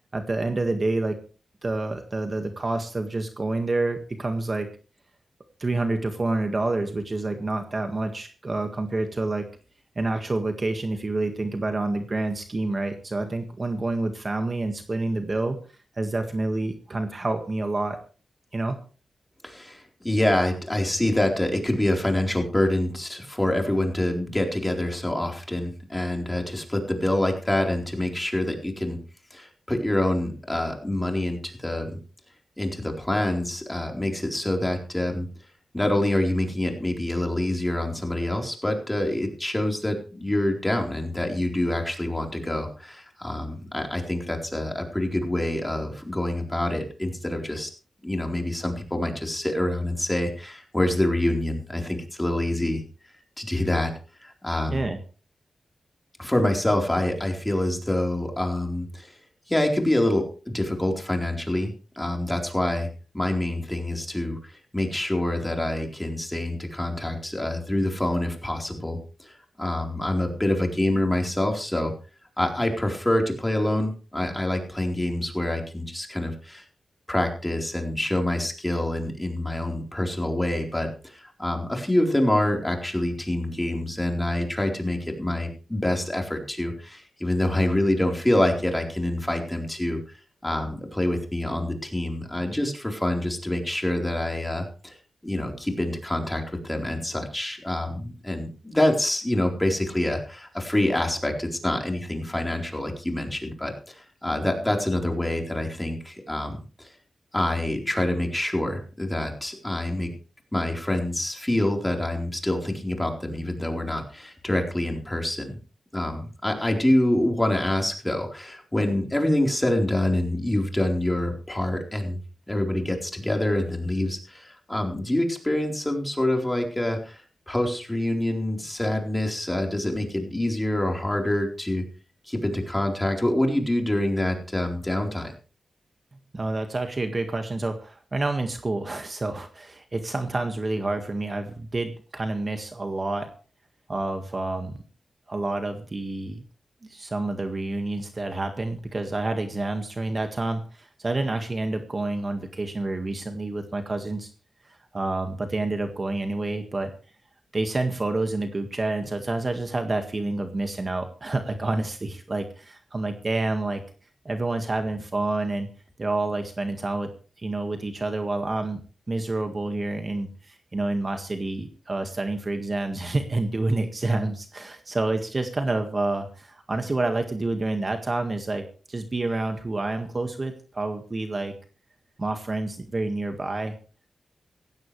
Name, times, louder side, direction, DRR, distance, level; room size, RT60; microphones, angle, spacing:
voice 1, 0.1-1.2 1.6-4.7 5.6-9.5 10.0-15.6 16.0-18.0 18.5-18.8 54.7-55.0 136.3-143.3 143.9-144.8 145.3-146.4 146.8-154.3 154.9-156.9 157.5-163.8 164.3-165.7 166.0-167.1 167.4-168.8 169.1-181.5 182.2-183.7, right 2 dB, 35° right, 6 dB, 1.8 m, -28 dB
voice 2, 19.4-29.0 29.3-32.0 32.6-35.3 35.7-47.7 48.0-52.8 53.4-53.9 54.2-54.9 56.2-59.2 59.5-62.9 63.1-71.9 72.4-76.6 77.1-90.0 90.4-95.0 95.2-106.9 107.3-110.1 110.5-115.6 115.9-122.2 122.5-131.8 132.3-135.3, left 1 dB, 15° left, 2 dB, 4.1 m, -26 dB
17.0 x 15.0 x 3.3 m, 0.37 s
cardioid pair, 80°, 0 cm